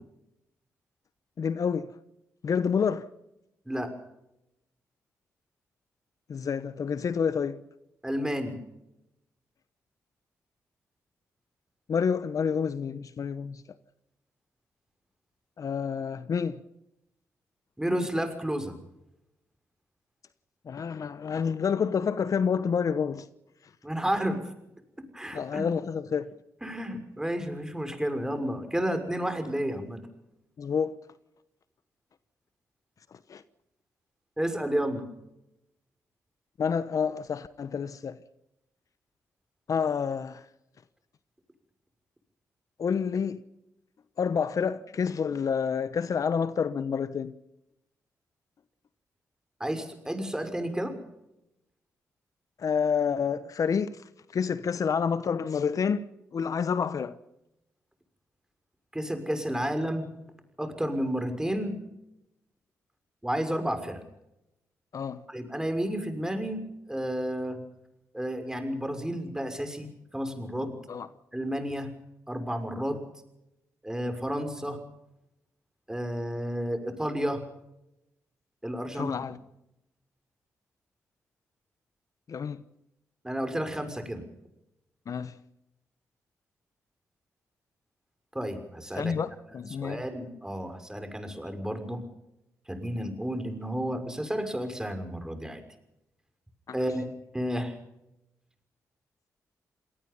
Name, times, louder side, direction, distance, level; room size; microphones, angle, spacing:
voice 1, 1.4-2.0 2.4-3.1 6.3-7.6 11.9-13.6 15.6-16.6 20.6-23.3 25.3-26.3 30.6-30.9 33.1-33.4 36.6-38.2 39.7-40.4 42.8-43.4 44.2-47.3 52.6-54.0 54.3-57.2 64.9-65.2 70.9-71.1 78.9-79.4 82.3-82.6 85.1-85.4 88.9-90.0 96.7-96.9, left 6 dB, 60° left, 1.1 m, -28 dB
voice 2, 8.0-8.6 17.8-18.7 23.8-24.4 25.0-25.6 26.6-30.0 34.4-35.0 49.6-50.9 58.9-60.1 60.6-61.8 63.2-64.0 65.3-66.6 66.9-67.6 68.1-70.7 71.3-71.9 72.3-73.0 73.8-74.8 75.9-77.4 78.6-79.2 83.2-84.2 88.3-89.1 89.8-92.0 92.7-95.6 96.7-97.7, equal, 10° right, 6.2 m, -31 dB
27.5 x 19.0 x 5.6 m
supercardioid pair, 45°, 6 cm